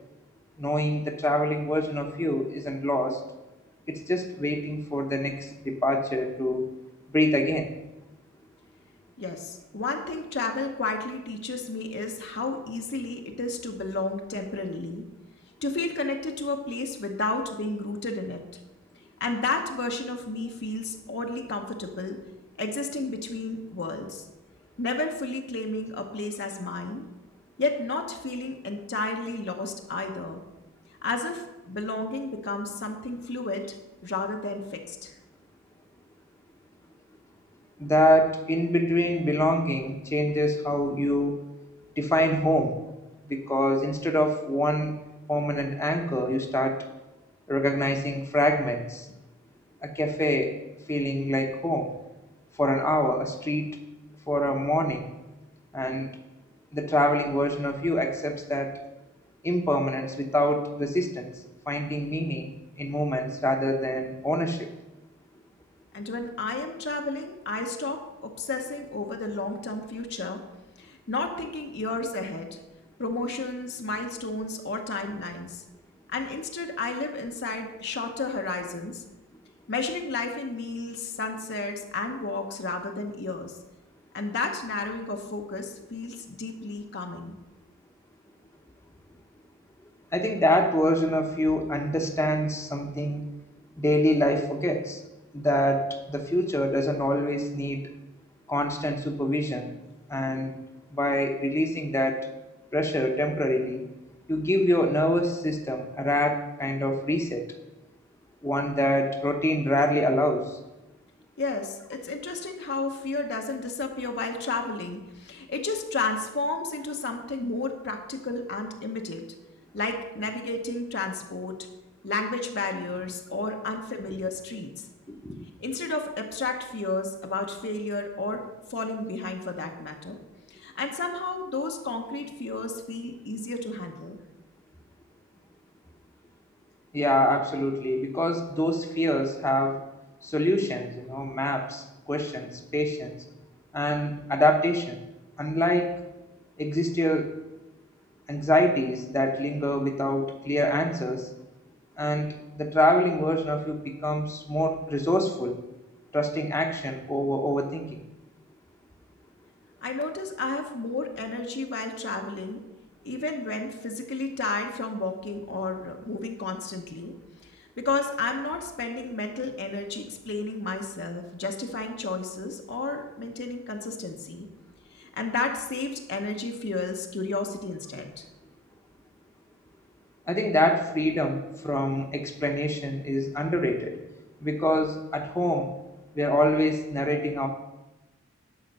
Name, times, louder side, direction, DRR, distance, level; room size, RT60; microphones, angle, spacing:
voice 1, 0.6-3.2 3.9-6.7 7.1-7.7 37.8-41.4 42.0-42.7 43.2-45.0 45.3-46.8 47.5-49.0 49.8-50.5 50.9-51.9 52.6-53.7 54.3-55.1 55.7-56.1 56.7-58.7 59.4-61.3 61.7-62.5 62.8-64.7 90.1-93.2 93.8-95.0 95.3-97.8 98.5-99.7 100.1-100.5 100.9-102.3 102.7-103.9 104.3-107.4 108.4-110.6 125.1-125.3 136.9-139.8 140.2-143.2 143.7-145.0 145.4-145.9 146.6-147.3 148.3-151.3 152.0-155.6 156.1-158.0 180.3-184.0 184.4-185.7 186.1-187.5, equal, 15° left, 5 dB, 0.9 m, -25 dB
voice 2, 9.2-15.0 15.6-18.6 19.2-22.2 22.6-24.2 24.8-27.1 27.6-30.4 31.0-33.8 34.0-35.1 65.9-70.4 70.8-72.6 73.0-75.6 76.1-79.0 79.7-83.6 84.1-87.3 111.4-119.2 119.7-121.6 122.0-124.9 125.6-128.4 128.7-130.2 130.5-134.2 159.8-162.6 163.0-167.1 167.4-174.5 174.9-178.2, left 3 dB, 60° left, 3 dB, 0.9 m, -32 dB
12.0 x 5.8 x 5.4 m, 1.0 s
head